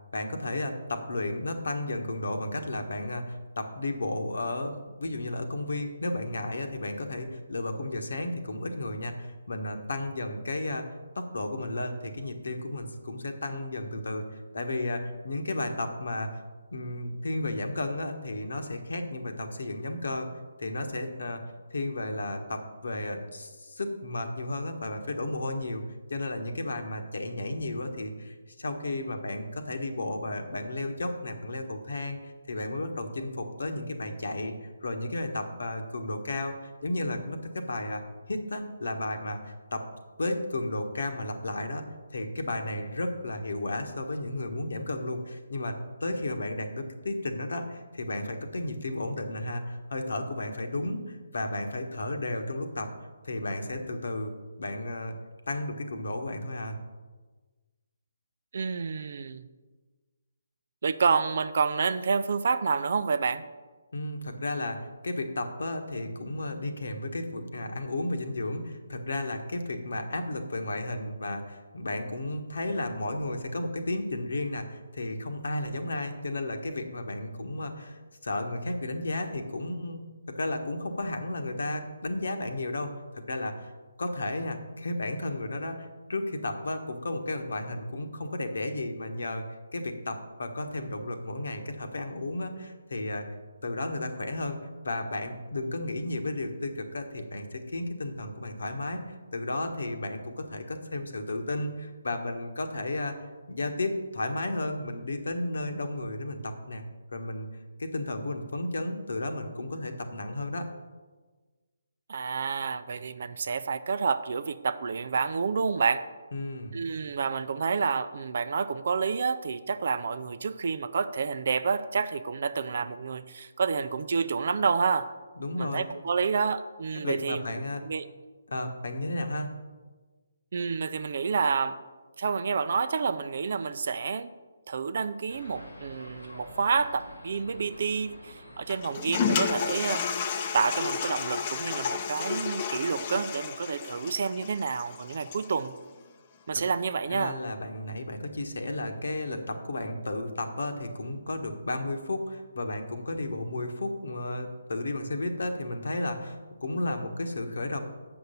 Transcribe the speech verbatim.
Bạn có thể, à, tập luyện nó tăng dần cường độ bằng cách là bạn, à, tập đi bộ ở ví dụ như là ở công viên. Nếu bạn ngại á thì bạn có thể lựa vào khung giờ sáng thì cũng ít người nha. Mình, à, tăng dần cái, a, tốc độ của mình lên thì cái nhịp tim của mình s cũng sẽ tăng dần từ từ. Tại vì, à, những cái bài tập mà, ừm, thiên về giảm cân á thì nó sẽ khác những bài tập xây dựng nhóm cơ, thì nó sẽ, ờ, thiên về là tập về s sức mệt nhiều hơn á, và bạn phải đổ mồ hôi nhiều. Cho nên là những cái bài mà chạy nhảy nhiều á thì sau khi mà bạn có thể đi bộ và bạn leo dốc nè, bạn leo cầu thang thì bạn mới bắt đầu chinh phục tới những cái bài chạy, rồi những cái bài tập, à, cường độ cao. Giống như là nó có cái bài, à, hít á, là bài mà tập với cường độ cao mà lặp lại đó, thì cái bài này rất là hiệu quả so với những người muốn giảm cân luôn. Nhưng mà tới khi mà bạn đạt tới cái tiến trình đó đó, thì bạn phải có cái nhịp tim ổn định nè ha, hơi thở của bạn phải đúng và bạn phải thở đều trong lúc tập thì bạn sẽ từ từ bạn, ờ, tăng được cái cường độ của bạn thôi à. Ừm. Vậy còn mình còn nên thêm phương pháp nào nữa hông vậy bạn? Ừm, thật ra là cái việc tập á thì cũng, ơ, đi kèm với cái việc, à, ăn uống và dinh dưỡng. Thật ra là cái việc mà áp lực về ngoại hình và bạn cũng thấy là mỗi người sẽ có một cái tiến trình riêng nè, thì không ai là giống ai, cho nên là cái việc mà bạn cũng, ơ, sợ người khác bị đánh giá thì cũng thực ra là cũng không có hẳn là người ta đánh giá bạn nhiều đâu. Thực ra là có thể nha, cái bản thân người đó đó, trước khi tập á cũng có một cái ngoại hình cũng không có đẹp đẽ gì, mà nhờ cái việc tập và có thêm động lực mỗi ngày kết hợp với ăn uống á, thì, à, từ đó người ta khỏe hơn. Và bạn đừng có nghĩ nhiều với điều tiêu cực á, thì bạn sẽ khiến cái tinh thần của bạn thoải mái. Từ đó thì bạn cũng có thể có thêm sự tự tin và mình có thể, a, giao tiếp thoải mái hơn, mình đi tới nơi đông người để mình tập nè, rồi mình cái tinh thần của mình phấn chấn, từ đó mình cũng có thể tập nặng hơn đó. À, vậy thì mình sẽ phải kết hợp giữa việc tập luyện và ăn uống, đúng hông bạn? Ừm. Ừm, và mình cũng thấy là, ừm, bạn nói cũng có lý á, thì chắc là mọi người trước khi mà có thể hình đẹp á, chắc thì cũng đã từng là một người có thể hình cũng chưa chuẩn lắm đâu ha? Đúng Mình thấy rồi. cũng có lý đó. Ừm, Cái vậy việc mà thì mình bạn, a nghĩ ờ, bạn như thế nào ha? Ừm, vậy thì mình nghĩ là sau khi nghe bạn nói chắc là mình nghĩ là mình sẽ thử đăng ký một, ừm, một khóa tập gym với P-T ở trên phòng gym để có thể, ưm, tạo cho mình cái động lực cũng như là một cái kỷ luật á, để mình có thể thử xem như thế nào vào những ngày cuối tuần. Mình Thực sẽ làm như vậy ra nha. là bạn nãy bạn có chia sẻ là cái lịch tập của bạn tự tập á thì cũng có được ba mươi phút và bạn cũng có đi bộ mười phút, ờ, tự đi bằng xe buýt á, thì mình thấy là cũng là một cái sự khởi động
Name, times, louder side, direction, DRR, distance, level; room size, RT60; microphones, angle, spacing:
voice 1, 0.1-10.9 11.1-14.3 14.5-16.4 16.7-20.3 20.6-21.4 21.7-25.8 26.1-38.0 38.3-39.8 40.2-52.9 53.2-54.3 54.6-55.2 55.5-56.8 63.9-83.7 84.0-89.4 89.7-93.3 93.6-94.6 94.8-103.1 103.5-106.8 107.1-107.5 107.8-110.7 116.3-116.8 125.4-125.8 126.9-127.8 128.5-129.5 147.1-157.8, left 2 dB, 70° left, 5 dB, 1.3 m, -33 dB
voice 2, 58.5-59.5 60.8-63.4 112.1-116.1 116.7-125.1 125.6-127.4 127.8-128.1 130.5-131.8 132.2-134.3 134.7-140.3 140.5-145.7 146.5-147.4, right 5 dB, 55° right, 13 dB, 0.6 m, -29 dB
sound 1, 135.3-140.6, equal, 90° left, 2.1 m, -48 dB
Toilet flush, 138.7-145.6, left 6 dB, 35° left, 0.7 m, -31 dB
7.9 x 6.0 x 6.8 m, 1.3 s
figure-of-eight pair, 145°, 0 cm